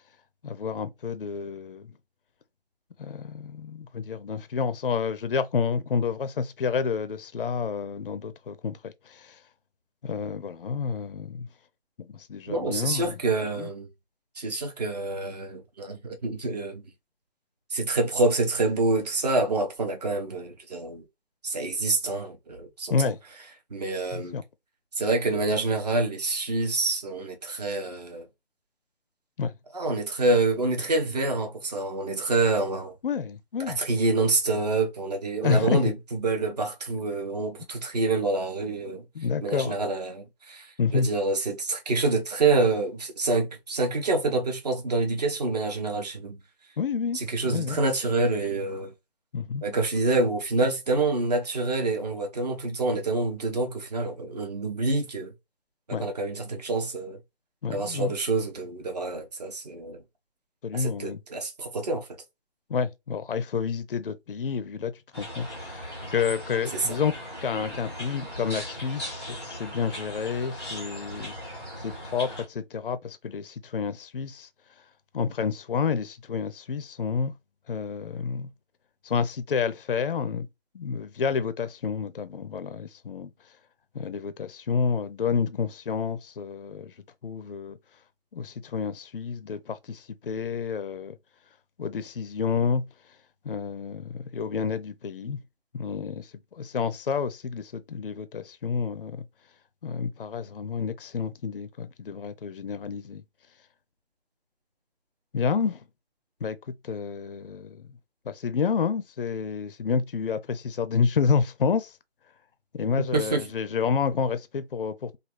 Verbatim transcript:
avoir un peu de, euh, comment dire, d'influence. Euh, je veux dire qu'on qu'on devrait s'inspirer de, de cela euh, dans d'autres contrées. Euh, voilà. euh, bon, bah, c'est déjà Non, bah, c'est bien. sûr que c'est sûr que euh, c'est très propre, c'est très beau et tout ça. Bon, après, on a quand même, euh, je veux dire, ça existe, hein, euh, on s'entend. Ouais, Mais bien euh, sûr. c'est vrai que de manière générale, les Suisses, on est très, euh, Ouais, ah, on est très, euh, on est très vert hein, pour ça. On est très, on va ouais, à ouais. trier non-stop. On a des, on a vraiment des poubelles partout, euh, vraiment pour tout trier, même dans la rue. euh, de manière D'accord. générale, euh, je veux Mhm. dire, c'est tr- quelque chose de très, euh, c'est inc- c'est inculqué en fait un peu, je pense, dans l'éducation de manière générale chez nous. Oui, oui, C'est quelque chose oui, de oui. très naturel et euh, Mhm. bah, comme je te disais, où au final, c'est tellement naturel et on le voit tellement tout le temps, on est tellement dedans qu'au final, on, on oublie que, bah, qu'on Ouais, a quand même une certaine chance euh, ouais, d'avoir ce genre ouais, de choses ou de- ou d'avoir accès à, ce- à cette, absolument. à cette propreté, en fait. Ouais, bon, ah, il faut visiter d'autres pays, et vu là, tu te rends compte que, que C'est ça. disons qu'un qu'un pays comme la Suisse, c'est bien géré, c'est c'est propre, et cetera, parce que les citoyens suisses en prennent soin et les citoyens suisses sont, euh, sont incités à le faire euh, via les votations, notamment. Voilà, ils sont, euh, les votations euh, donnent une conscience, euh, je trouve, euh, aux citoyens suisses de participer euh, aux décisions euh, et au bien-être du pays. Et c'est c'est en ça aussi que les, saut- les votations euh, euh, me paraissent vraiment une excellente idée, quoi, qui devrait être généralisée. Bien, bah écoute, euh, bah c'est bien, hein, c'est c'est bien que tu apprécies certaines choses en France. Et moi, je- j'ai j'ai vraiment un grand respect pour, pour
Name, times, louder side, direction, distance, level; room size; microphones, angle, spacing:
voice 1, 0.4-1.8 3.0-9.4 10.0-11.5 12.1-13.2 13.6-13.7 22.9-23.2 24.1-24.4 29.4-29.5 33.0-33.8 35.4-35.9 39.1-39.8 40.8-41.1 46.8-47.8 49.3-49.6 55.9-56.0 57.6-58.1 60.6-61.2 62.7-64.9 65.2-67.1 67.4-71.3 71.8-74.5 75.1-77.3 77.7-78.5 79.0-80.5 80.7-83.3 83.9-86.9 87.2-87.8 88.3-91.1 91.8-92.8 93.4-95.4 95.7-96.3 96.6-99.2 99.8-103.2 105.3-105.8 106.4-106.6 106.8-107.9 108.3-111.9 112.7-115.2, left 6 dB, 55° left, 0.4 m, -29 dB
voice 2, 12.5-13.9 14.4-16.8 17.7-21.0 21.4-22.9 23.7-24.4 25.0-28.3 29.7-32.9 33.7-39.0 39.4-46.4 47.1-48.9 49.6-55.3 56.0-57.2 57.7-60.0 60.7-62.1 66.7-66.9 113.1-113.4, right 3 dB, 40° right, 0.8 m, -27 dB
sound 1, 65.1-72.4, equal, ahead, 0.8 m, -38 dB
3.2 x 2.3 x 3.0 m
figure-of-eight pair, 155°, 33 cm